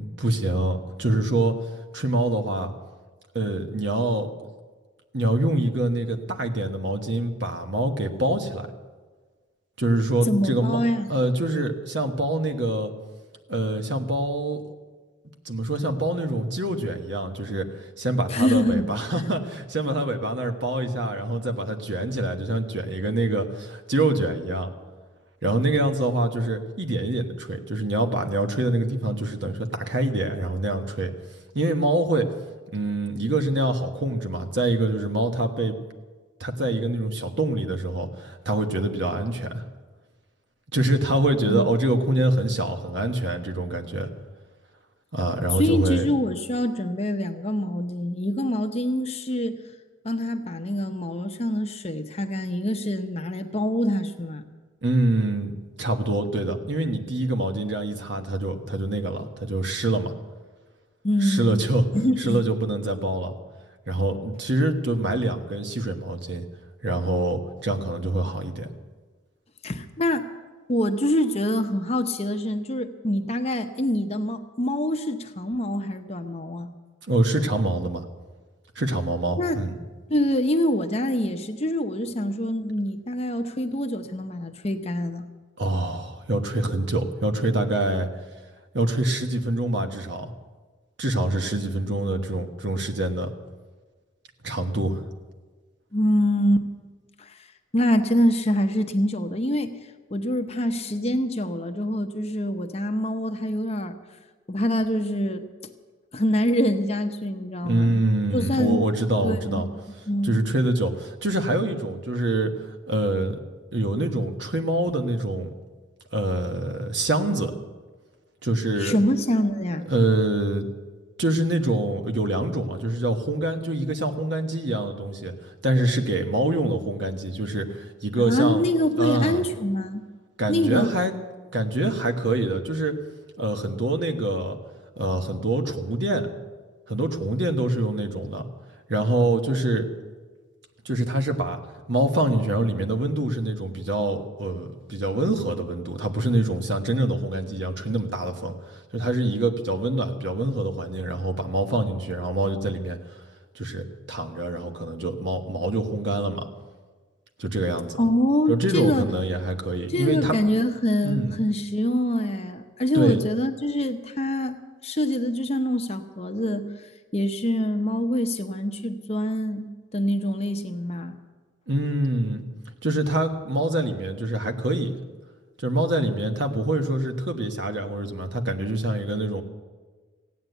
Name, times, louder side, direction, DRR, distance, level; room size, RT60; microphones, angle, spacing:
voice 1, 0.0-1.5 1.9-2.7 3.3-4.5 5.1-8.7 9.8-10.8 11.1-12.9 13.5-14.6 15.4-24.7 25.4-31.1 31.5-32.3 32.7-35.8 36.4-39.6 40.7-44.1 45.1-46.1 54.8-55.5 55.8-60.1 61.2-61.8 62.2-63.3 63.9-66.4 66.8-68.7 77.1-78.0 78.7-79.8 85.6-88.1 88.7-90.3 91.0-93.3 94.4-95.0 107.6-109.7 110.2-113.4 113.7-115.5 116.1-117.5 118.4-119.0 119.9-120.7 121.2-128.6 129.0-129.4 130.4-131.1 131.5-132.9 133.4-134.6 135.0-136.3 136.9-138.5 138.9-139.9 140.8-141.6 141.9-148.5 148.9-153.0 153.5-156.5 157.4-157.9 158.5-160.4 161.0-161.4 162.9-163.2 171.7-172.5 172.8-175.0 175.6-179.4, right 1 dB, 60° right, 5 dB, 1.3 m, -25 dB
voice 2, 10.2-11.1 18.3-18.9 19.1-19.2 41.4-41.7 45.5-49.6 50.0-54.4 61.0-61.6 61.9-62.4 69.6-70.2 70.7-76.7 79.4-79.6 80.1-85.2 95.9-96.7 97.2-97.4 97.7-99.7 100.1-104.0 104.5-105.5 106.1-108.0 108.3-108.8 109.2-109.7 110.1-110.4 118.8-119.9 128.2-130.0 130.5-130.9 158.0-159.1 159.9-164.6 164.8-171.2, equal, 30° left, 7 dB, 0.8 m, -25 dB
16.0 x 9.5 x 8.1 m, 1.4 s
head